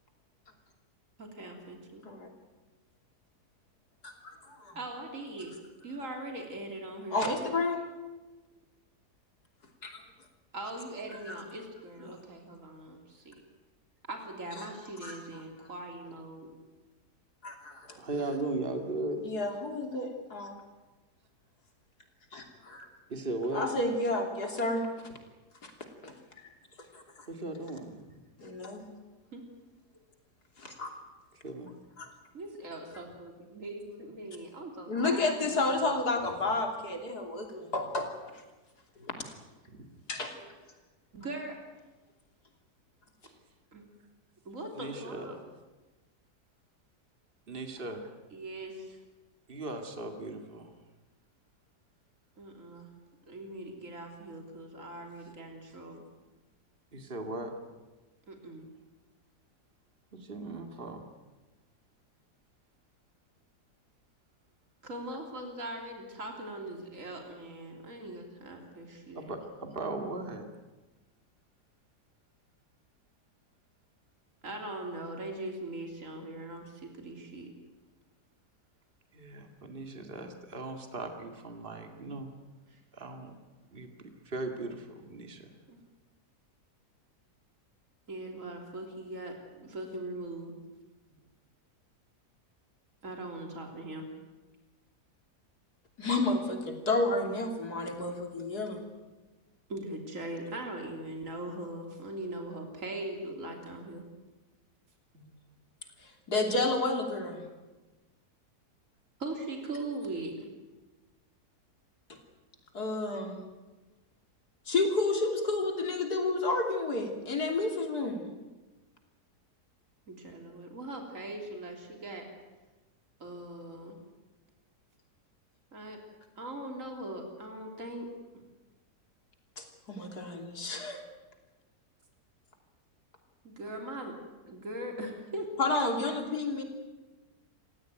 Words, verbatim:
Okay, I'm finna go right. Oh, I did. You already added on her. On Instagram? Oh, you added me on Instagram. Okay, hold on. Let's see. I forgot my shit is in quiet mode. How y'all doing? Y'all good? Yeah, who is it? Um, you said what? I said yeah. Yes, sir. What y'all doing? No. Chilling. This episode was big to me. I'm so Look at this hoe. This hoe like a bobcat. They are ugly. Girl. What the Nisha. fuck? Nisha. Yes. You are so beautiful. Uh-uh. You need to get out of here because I already got in trouble. You said what? Mm-mm. What you mean for? Cause motherfuckers already talking on this app, man. I ain't got time for this shit. About, about what? I don't know. They just miss on here and I'm sick of this shit. Yeah, but Nisha, that's, I don't stop you from like, you know, I don't, you're very beautiful, Nisha. Yeah, why the fuck he got fucking removed? I don't want to talk to him. My motherfucking throat right now from all that motherfucking yelling. The Jay, I don't even know her. I don't even know what her page look like on here. That Jella Wella girl. Who she cool with? Um, she was cool. She was cool with the nigga that we was arguing with in that Memphis room. Jella Wella. What her page look like? She got, uh, I, I don't know her. I don't think. Oh my gosh. Girl, my girl. Hold on, you wanna ping me?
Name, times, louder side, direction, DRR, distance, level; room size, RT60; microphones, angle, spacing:
voice 1, 1.2-2.1 4.8-5.5 5.8-7.2 10.5-13.4 14.0-16.5 29.3-29.4 32.3-35.8 41.1-41.6 43.7-43.9 44.5-45.4 48.3-49.0 52.4-52.9 53.3-56.1 57.4-57.5 58.3-58.6 64.8-69.2 74.4-77.5 82.7-82.8 85.7-85.8 88.1-90.5 93.0-94.1 99.7-104.0 105.1-105.2 109.2-110.5 120.1-122.3 123.2-124.0 125.7-126.0 126.4-128.1 133.4-134.1 134.5-135.5, right 1 dB, 50° right, 3 dB, 3.7 m, -41 dB
voice 2, 4.0-4.8 7.1-7.8 9.8-10.0 11.3-11.4 12.0-12.2 14.6-14.7 15.0-15.1 17.4-18.2 19.2-20.6 22.3-22.9 23.5-25.1 25.6-25.7 26.0-26.1 26.9-27.0 28.4-28.8 30.6-30.9 32.0-32.1 34.9-38.4 39.0-39.1 40.1-40.3 96.0-98.8 106.0-107.4 112.1-112.2 112.7-113.4 114.7-118.3 129.6-131.0 135.6-136.6, left 2 dB, 70° left, 3 dB, 3.7 m, -31 dB
voice 3, 18.0-19.2 23.1-23.7 27.3-28.2 31.4-31.7 39.7-39.9 43.2-43.3 44.7-45.4 47.5-48.1 49.5-50.7 56.9-57.5 60.1-61.1 69.1-70.4 79.1-82.3 82.9-83.3 83.7-85.5, right 2 dB, 35° right, 4 dB, 2.4 m, -38 dB
27.5 x 15.5 x 9.2 m, 1.2 s
omnidirectional pair, 1.7 m